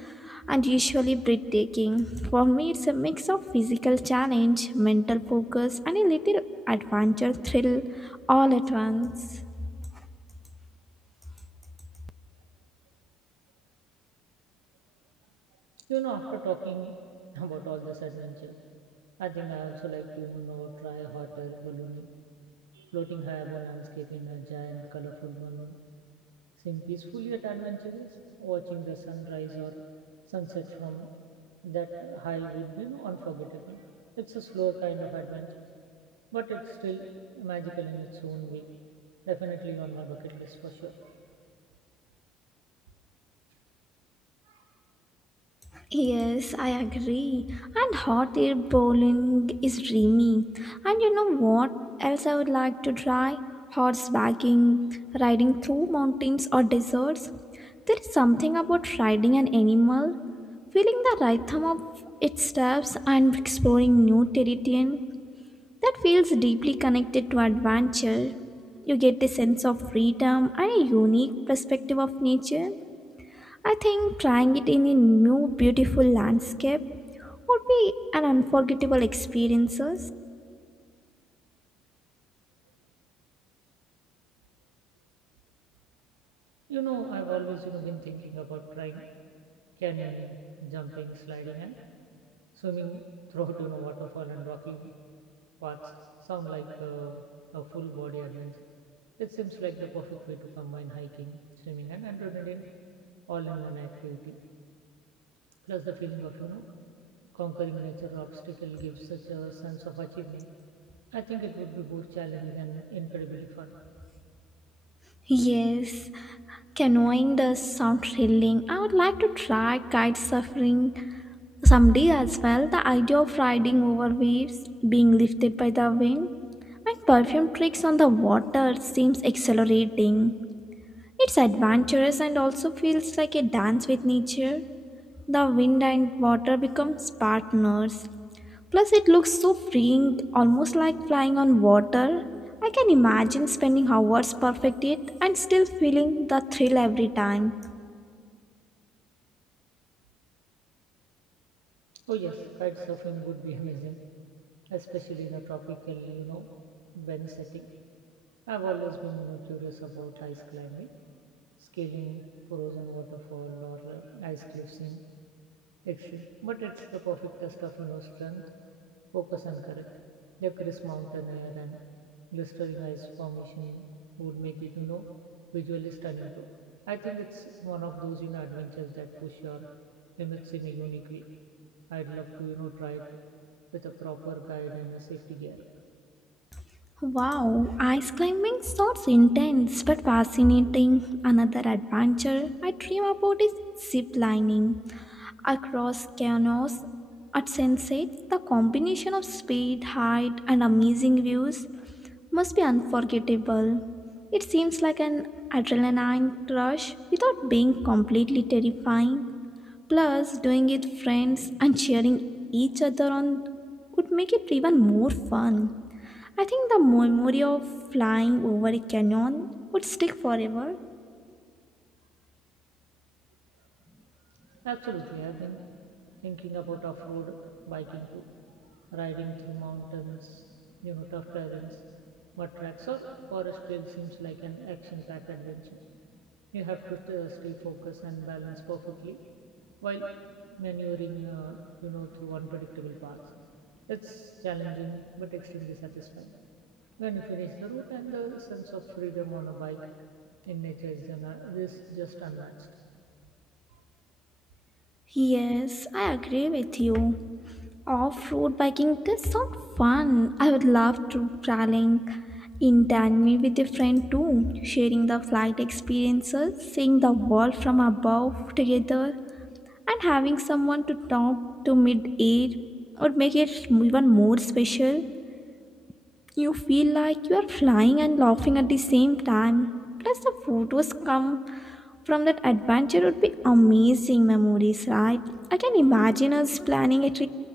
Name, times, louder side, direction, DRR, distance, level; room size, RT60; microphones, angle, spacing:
voice 1, 0.3-2.1 2.3-7.8 8.3-9.1 45.9-53.4 53.7-54.8 55.1-57.2 57.9-60.1 60.7-61.9 62.2-65.0 65.8-68.3 68.9-72.7 73.6-76.8 77.5-80.0 115.3-120.9 121.6-124.5 124.8-126.3 126.9-130.3 131.2-134.6 135.3-137.9 138.7-142.2 142.6-147.5 187.0-193.5 193.9-194.8 195.2-196.7 197.3-201.6 202.3-203.8 204.3-205.2 205.5-209.2 209.9-212.2 212.5-213.4 214.0-215.7 216.4-217.6 217.9-219.5 219.7-220.8 255.2-257.2 257.9-259.5 259.8-262.2 262.6-269.1 269.9-271.4 271.6-272.5 273.0-275.0 276.4-279.7 280.0-281.4 282.1-285.2 285.5-287.3, equal, ahead, 10 dB, 1.0 m, -23 dB
voice 2, 15.9-16.9 17.3-18.6 19.2-22.1 22.7-25.8 26.6-29.7 30.3-31.1 31.6-33.9 34.2-35.5 36.3-37.1 37.3-38.7 39.3-41.2 44.4-44.6 86.7-89.1 89.8-91.8 92.5-93.0 93.3-94.9 95.6-95.9 96.2-97.2 97.5-98.6 99.2-102.6 103.3-104.4 105.7-106.6 107.3-110.5 111.1-113.7 152.1-154.0 154.7-156.5 156.9-157.7 158.5-160.9 161.6-162.2 162.5-165.0 165.8-168.4 169.1-169.9 170.4-171.8 172.3-173.9 174.2-175.1 175.5-176.5 176.9-179.6 180.2-181.2 181.9-183.0 183.7-185.6 187.7-187.8 224.5-225.6 226.2-227.4 227.7-228.2 228.9-230.4 230.8-231.8 232.4-235.8 236.5-239.2 239.8-240.1 240.5-243.3 243.9-246.3 247.0-249.9 250.4-252.7 253.7-253.8, right 8 dB, 75° right, 6 dB, 0.8 m, -36 dB
28.5 x 19.5 x 5.8 m, 2.3 s
figure-of-eight pair, 50°, 0 cm